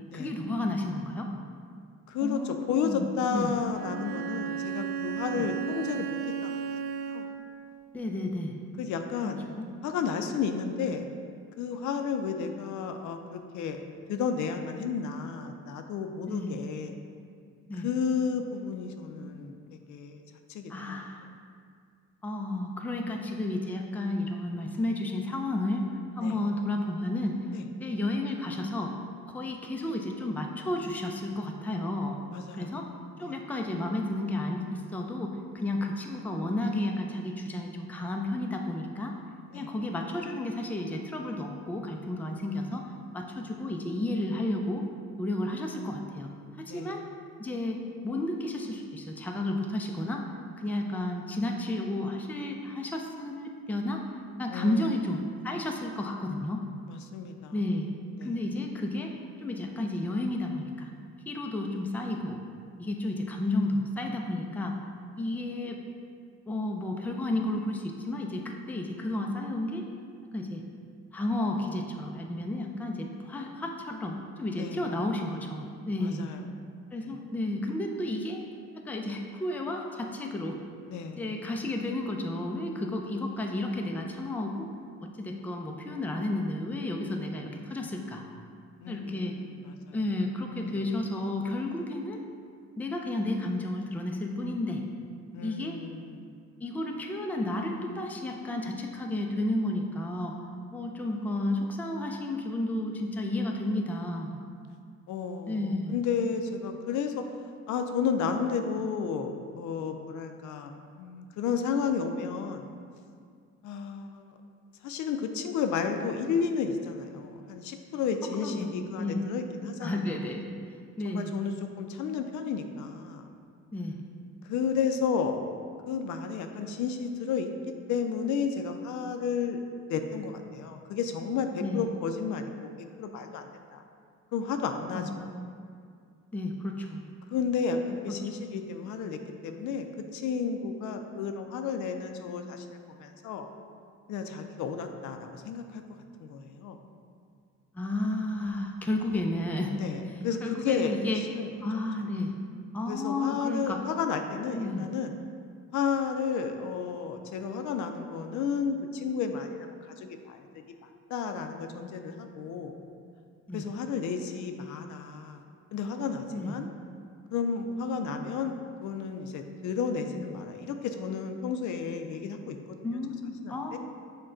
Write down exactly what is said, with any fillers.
그게 네. 누가 화가 나신 건가요? 그렇죠. 어 네. 보여졌다라는 거는 제가 그 화를 통제를 못 했다는 거잖아요. 네네네. 그래서 약간 그쵸. 화가 날 수는 있는데 '그 화를 왜 내가 어 그렇게 드러내야만 했나 나도 네. 모르게.' 네. 그 부분이 저는 되게 자책이 되더라고요. 아. 어 그러니까 지금 이제 약간 이런 말씀해 주신 상황을 네. 한번 돌아보면은 네. 예 여행을 가셔서 거의 계속 이제 좀 맞춰 주셨을 것 같아요. 맞아요. 그래서 좀 네. 약간 이제 마음에 드는 게 안 있어도 그냥 그 친구가 워낙에 약간 자기 주장이 좀 강한 편이다 보니까 그냥 네. 거기에 맞춰 주는 게 사실 이제 트러블도 없고 갈등도 안 생겨서 맞춰 주고 이제 이해를 하려고 노력을 하셨을 것 같아요. 하지만 네. 이제 못 느끼셨을 수도 있어요. 자각을 못 하시거나 그냥 약간 지나치려고 하실 하셨으려나 그냥 감정이 어. 좀 쌓이셨을 것 같거든요. 맞습니다. 네. 근데 네. 이제 그게 좀 이제 약간 이제 여행이다 보니까 피로도 좀 쌓이고 이게 좀 이제 감정도 쌓이다 보니까 이게 어 뭐 별거 아닌 걸로 볼 수 있지만 이제 그때 이제 그동안 쌓여온 게 약간 이제 방어 기제처럼 아니면은 약간 이제 화 화처럼 좀 이제 네. 튀어나오신 거죠. 네. 맞아요. 그래서 네 근데 또 이게 약간 이제 후회와 자책으로 네. 이제 가시게 되는 거죠. '왜 그거 이것까지 이렇게 내가 참아오고 어찌 됐건 뭐 표현을 안 했는데 왜 여기서 내가 이렇게 터졌을까?' 음 이렇게 맞아요. 예 그렇게 되셔서 결국에는 내가 그냥 내 감정을 드러냈을 뿐인데 이게 음. 이거를 표현한 나를 또다시 약간 자책하게 되는 거니까 어 좀 약간 속상하신 기분도 진짜 이해가 됩니다. 어 네. 근데 제가 그래서 아 저는 나름대로 어 뭐랄까 음 그런 상황이 오면 아 사실은 그 친구의 말도 일리는 있잖아요. 한 십 프로의 어 진실이 그 그럼요. 안에 들어있긴 네. 아 하잖아요. 네네. 정말 저는 네. 쪼끔 참는 편이니까. 네. 그래서 그 말에 약간 진실이 들어있기 때문에 제가 화를 냈던 것 같아요. 그게 정말 백 프로 네. 거짓말이고 백 프로 말도 안 된다. 그럼 화도 안 나죠. 어. 네 그렇죠. 근데 약간 그게 그렇죠. 진실이기 때문에 화를 냈기 때문에 그 친구가 그런 화를 내는 저 자신을 보면서 그냥 자기가 옳았다라고 생각할 것 같은 거예요. 아 결국에는, 네. 그래서 결국에는 그게 싫은 이게 거죠 아 네. 저는. 그래서 아 화를 화가 그러니까 날 때는 네. 일단은 화를 어 제가 화가 나는 거는 그 친구의 말이나 뭐 가족의 말들이 맞다라는 걸 전제를 하고 그래서 네. '화를 내지 마라.' 근데 화가 나지만 네. 그럼 화가 나면 그거는 이제 '드러내지는 마라.' 이렇게 저는 평소에 얘기를 하고 있거든요 저 음. 자신한테. 어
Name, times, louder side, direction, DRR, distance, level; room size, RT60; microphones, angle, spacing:
voice 1, 0.1-1.3 2.2-3.5 5.3-5.4 7.9-8.6 9.2-9.6 16.3-16.6 17.7-17.9 20.7-21.3 22.2-25.9 26.2-27.4 27.8-28.9 29.3-32.2 32.5-32.9 33.2-39.2 39.5-44.9 45.2-46.3 46.6-47.1 47.4-50.3 50.6-54.0 54.4-55.2 55.4-56.6 57.5-57.9 58.2-59.2 59.4-60.9 61.3-62.4 62.8-64.8 65.2-65.8 66.5-69.9 70.3-70.6 71.1-76.2 76.9-78.4 78.7-80.6 81.2-84.7 85.2-88.2 88.9-89.4 89.9-92.2 92.8-94.8 95.4-95.8 96.6-100.4 100.7-104.3 105.5-105.9 118.4-119.3 119.8-120.5 121.0-121.3 123.7-123.9 131.6-131.8 134.9-135.1 136.3-137.1 147.7-149.8 150.4-151.2 151.6-152.3 152.7-153.8 154.5-154.9 163.5-163.6 166.3-166.6 172.8-173.8, left 1 dB, 5° left, 2 dB, 0.4 m, -32 dB
voice 2, 2.1-6.7 7.1-7.3 8.8-9.4 9.8-11.1 11.6-13.8 14.1-16.9 17.8-19.6 19.9-20.2 20.5-21.0 26.2-26.4 27.5-27.7 32.3-32.8 33.2-33.4 39.5-39.7 46.7-47.0 54.5-55.0 56.9-57.6 58.2-58.4 74.6-75.0 76.0-76.4 76.9-77.1 80.9-81.3 88.8-90.0 90.6-90.8 95.3-96.3 105.1-107.3 107.7-112.7 113.6-114.3 114.8-120.1 121.0-123.3 124.4-125.4 125.9-127.5 127.9-129.6 129.9-132.4 132.8-133.8 134.3-135.3 137.3-143.5 144.1-145.8 146.2-146.8 149.7-151.5 152.0-152.1 152.9-155.2 155.7-160.5 160.8-162.8 163.5-165.4 165.7-166.7 167.3-172.8 173.4-173.8, left 6 dB, 75° left, 6 dB, 0.4 m, -32 dB
Bowed string instrument, 3.7-7.6, right 7 dB, 65° right, 0.6 m, -34 dB
6.2 x 2.2 x 3.8 m, 2.2 s
cardioid pair, 90°, 30 cm